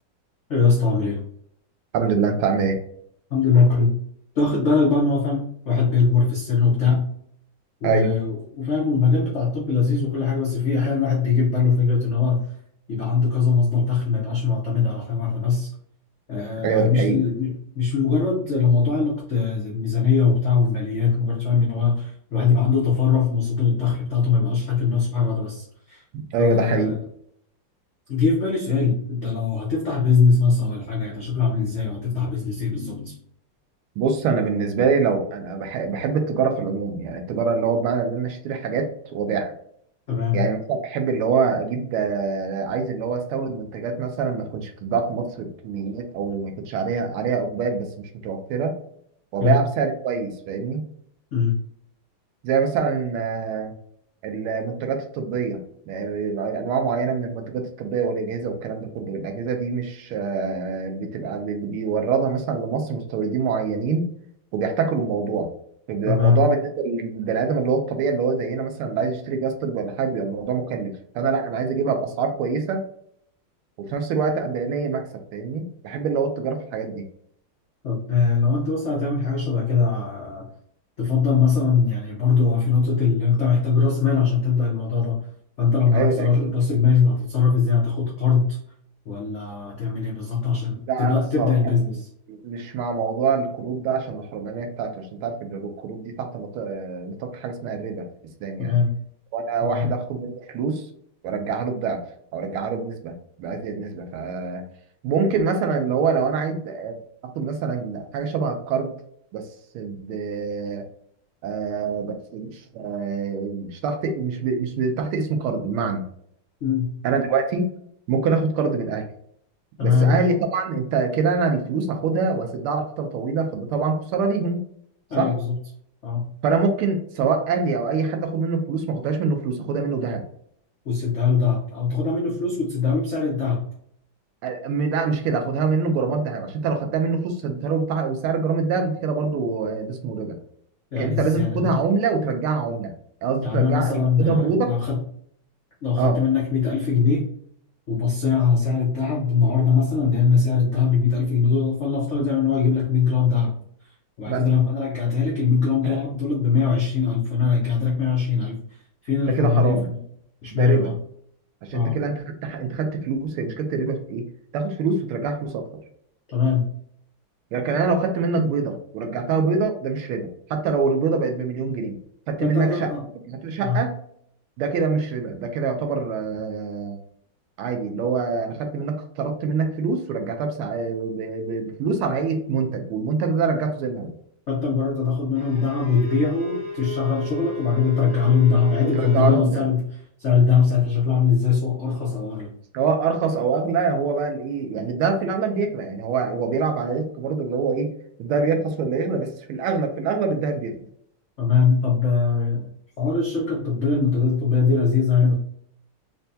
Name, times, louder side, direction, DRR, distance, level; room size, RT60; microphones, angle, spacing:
voice 1, 0.5-1.2 3.3-4.0 4.3-7.1 7.8-12.4 12.9-15.7 16.3-26.0 26.4-27.0 28.1-33.1 40.1-40.5 49.4-49.6 51.3-51.5 66.1-66.4 77.8-80.5 81.0-85.2 85.6-88.6 89.0-91.9 98.6-98.9 99.6-99.9 116.6-116.9 119.8-120.2 125.1-125.6 126.0-126.3 130.8-133.7 140.9-141.8 143.4-145.0 145.8-147.3 147.9-153.6 154.2-158.6 159.0-160.0 160.4-160.9 161.7-161.9 166.3-166.6 172.4-173.0 173.6-173.8 184.5-189.8 190.2-192.5 201.4-202.7 203.0-205.3, left 5 dB, 75° left, -4 dB, 0.6 m, -21 dB
voice 2, 1.9-2.8 7.8-8.1 16.6-17.2 26.1-26.9 34.0-39.5 40.3-48.7 49.3-50.9 52.4-53.7 54.2-64.1 64.5-65.5 65.9-66.6 66.8-72.8 73.8-75.0 75.3-77.0 85.9-86.5 90.9-92.0 92.3-98.1 98.4-98.8 99.3-100.9 101.2-102.0 102.3-104.7 105.0-107.0 107.3-108.9 109.3-109.4 109.7-110.8 111.4-116.1 117.0-117.7 118.1-119.0 119.8-124.6 125.2-125.3 126.4-130.2 134.4-140.4 141.0-142.9 143.2-144.8 146.0-146.2 154.3-154.4 155.8-156.0 159.3-159.9 160.5-160.9 161.6-164.2 164.5-165.6 167.5-172.0 172.3-172.9 173.3-173.9 174.6-177.0 177.6-184.1 188.8-189.6 192.7-197.9 198.2-200.8, right 5 dB, 85° right, 5 dB, 1.5 m, -25 dB
Bowed string instrument, 185.3-189.5, left 2 dB, 45° right, 0.9 m, -33 dB
4.3 x 2.2 x 2.6 m, 0.65 s
omnidirectional pair, 2.4 m